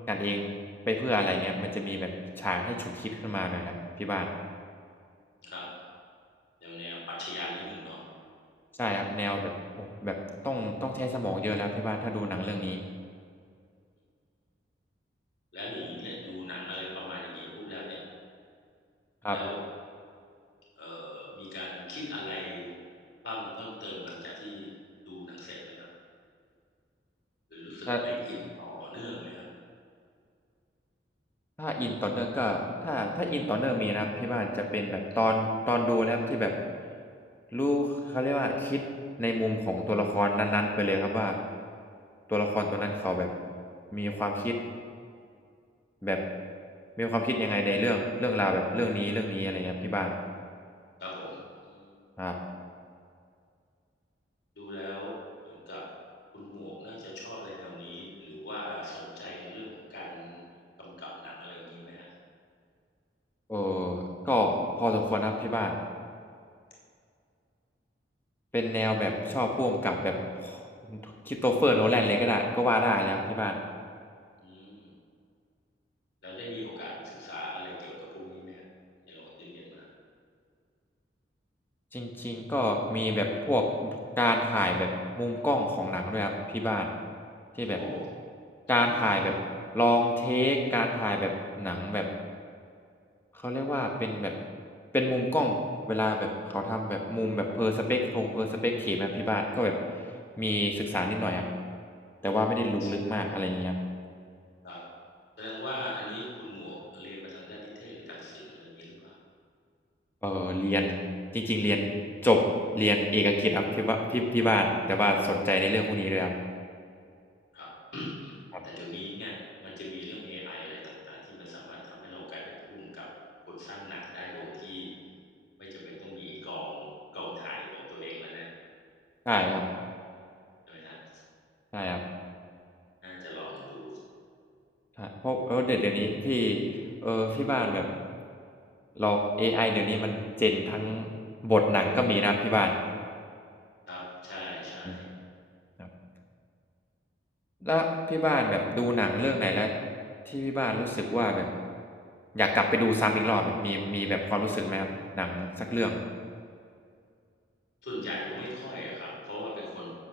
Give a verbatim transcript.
กันเองไปเพื่ออะไรเงี้ยมันจะมีแบบฉากให้ฉุกคิดขึ้นมาหน่อยครับที่บ้านครับแนวๆปรัชญานิดหนึ่งเนาะใช่ครับแนวแบบโอ้แบบต้องต้องใช้สมองเยอะแล้วที่บ้านถ้าดูหนังเรื่องนี้แล้วอย่างงี้เนี่ยดูหนังอะไรประมาณอย่างงี้ปุ๊บแล้วเนี่ยแล้วครับเอ่อมีการคิดอะไรบ้างเพิ่มเติมหลังจากที่ดูหนังเสร็จไหมครับหรือรู้สึกถ้าไปอินต่อเนื่องเลยครับถ้าอินต่อเนื่องก็ถ้าถ้าอินต่อเนื่องมีนะครับที่บ้านจะเป็นแบบตอนตอนดูแล้วที่แบบรู้เขาเรียกว่าคิดในมุมของตัวละครนั้นๆไปเลยครับว่าตัวละครตัวนั้นเขาแบบมีความคิดแบบมีความคิดยังไงในเรื่องเรื่องราวแบบเรื่องนี้เรื่องนี้อะไรเงี้ยครับที่บ้านครับผมอืมครับดูแล้วเหมือนกับคุณหมวกน่าจะชอบอะไรแนวนี้หรือว่าสนใจในเรื่องของการกำกับหนังอะไรอย่างงี้ไหมครับเออก็พอสมควรครับที่บ้าน เป็นแนวแบบชอบผู้กำกับแบบ Christopher Nolan เลยก็ได้ก็ว่าได้นะครับที่บ้านอืมแล้วได้มีโอกาสศึกษาอะไรเกี่ยวกับพวกนี้ไหมครับในระหว่างที่เรียนมาจริงๆก็มีแบบพวกการถ่ายแบบมุมกล้องของหนังด้วยครับที่บ้านที่แบบโอ้การถ่ายแบบ long take การถ่ายแบบหนังแบบเขาเรียกว่าเป็นแบบเป็นมุมกล้องเวลาแบบเขาทำแบบมุมแบบ Persspec ทง Perspective อะที่บ้านก็แบบมีศึกษานิดหน่อยครับแต่ว่าไม่ได้ลงลึกมากอะไรอย่างเงี้ยครับ ครับแสดงว่าอันนี้คุณหมวกเรียนมาทางด้านนิเทศหรือทางศิลป์อะไรอย่างงี้หรือเปล่าเอ่อเรียนจริงๆเรียนจบเรียนเอกอังกฤษครับที่บ้านที่ที่บ้านแต่ว่าสนใจในเรื่องพวกนี้ด้วยครับครับ แต่เดี๋ยวนี้เนี่ยมันจะมีเรื่องเอไออะไรต่างๆที่มันสามารถทำให้เรากลายเป็นผู้กำกับคนสร้างหนังได้โดยที่ไม่จำเป็นต้องมีกองกองถ่ายของตัวเองแล้วนะใช่ครับใช่ไหมครับใช่ครับน่าจะลองดูใช่เพราะเพราะเดี๋ยวเดี๋ยวนี้ที่เอ่อที่บ้านแบบเราเอไอเดี๋ยวนี้มัน gen ทั้งบทหนังก็มีนะครับที่บ้านครับใช่ใช่อืมครับแล้วที่บ้านแบบดูหนังเรื่องไหนแล้วที่ที่บ้านรู้สึกว่าแบบอยากกลับไปดูซ้ำอีกรอบมีมีแบบความรู้สึกไหมครับหนังสักเรื่องส่วนใหญ่ไม่ค่อยอะครับเพราะว่าเป็นคน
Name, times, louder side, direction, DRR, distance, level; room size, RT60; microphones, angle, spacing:
voice 1, 0.1-0.5 0.9-4.3 8.8-10.2 10.4-12.8 19.2-19.4 27.9-28.0 31.6-36.6 37.5-38.9 39.2-41.4 42.3-43.3 43.9-44.6 46.0-46.2 47.0-50.2 52.2-52.4 63.5-65.8 68.5-70.6 70.9-73.6 81.9-84.9 85.2-86.9 87.6-87.8 88.7-89.3 89.7-92.1 93.4-94.3 94.9-95.6 95.9-99.7 100.4-101.4 102.2-103.7 110.2-111.1 111.3-111.9 112.2-112.5 112.7-116.3 118.5-118.6 129.3-129.7 131.7-132.0 135.0-136.7 137.0-137.9 139.0-141.1 141.4-142.8 144.9-145.0 145.8-145.9 147.6-149.7 150.3-151.5 152.3-156.0, left 1 dB, 10° left, 2 dB, 1.0 m, -28 dB
voice 2, 5.4-5.7 6.6-8.1 15.5-18.0 19.3-19.6 20.8-22.7 23.2-24.7 25.1-25.9 27.5-29.5 51.0-52.0 54.6-55.9 56.3-60.4 60.8-62.1 74.4-74.9 76.2-78.6 79.1-79.9 87.7-88.1 88.7-89.1 102.8-102.9 104.6-104.9 105.4-109.2 117.5-123.1 123.5-124.9 125.6-128.5 130.7-131.2 133.0-134.0 143.9-145.1 157.8-159.9, left 1 dB, 65° left, -4 dB, 2.8 m, -40 dB
8.3 x 8.3 x 5.9 m, 2.2 s
head